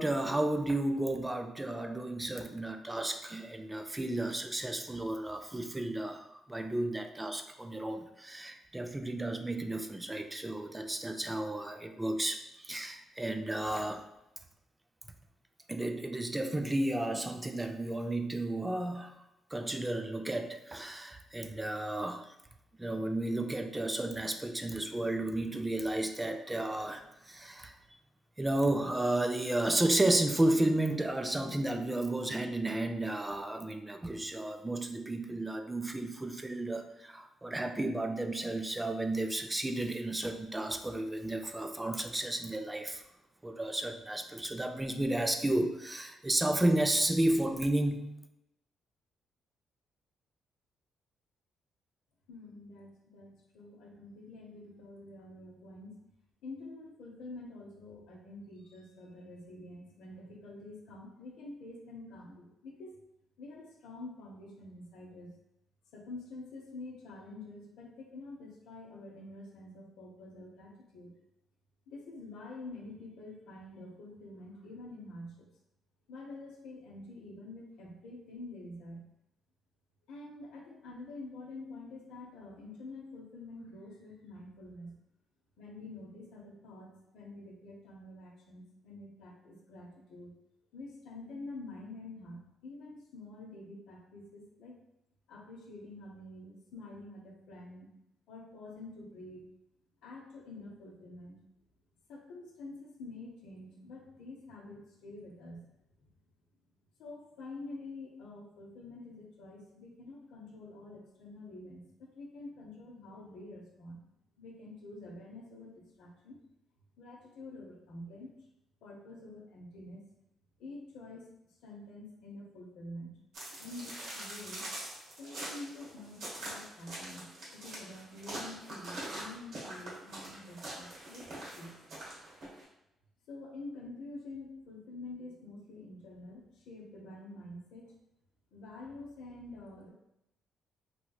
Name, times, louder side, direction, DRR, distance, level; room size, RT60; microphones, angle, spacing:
voice 1, 0.0-14.1 15.7-19.1 19.5-22.3 22.8-27.8 28.4-43.0 43.4-48.1, right 1 dB, 15° right, 6 dB, 0.3 m, -32 dB
voice 2, 52.3-56.0 56.4-63.0 63.4-65.3 65.9-71.1 71.9-75.5 76.1-79.1 80.1-85.0 85.6-90.3 90.7-94.8 95.3-97.9 98.3-99.5 100.0-101.4 102.1-105.6 106.0-106.1 107.0-114.0 114.4-116.4 117.0-118.3 118.8-120.0 120.6-121.3 121.6-123.2 123.6-124.7 125.2-131.3 131.6-131.8 133.3-138.0 138.5-139.9, left 2 dB, 85° left, 0 dB, 0.7 m, -47 dB
sound 1, 123.3-132.6, right 1 dB, 75° right, 1.2 m, -44 dB
3.3 x 2.8 x 2.3 m, 0.87 s
cardioid pair, 90°, 0 cm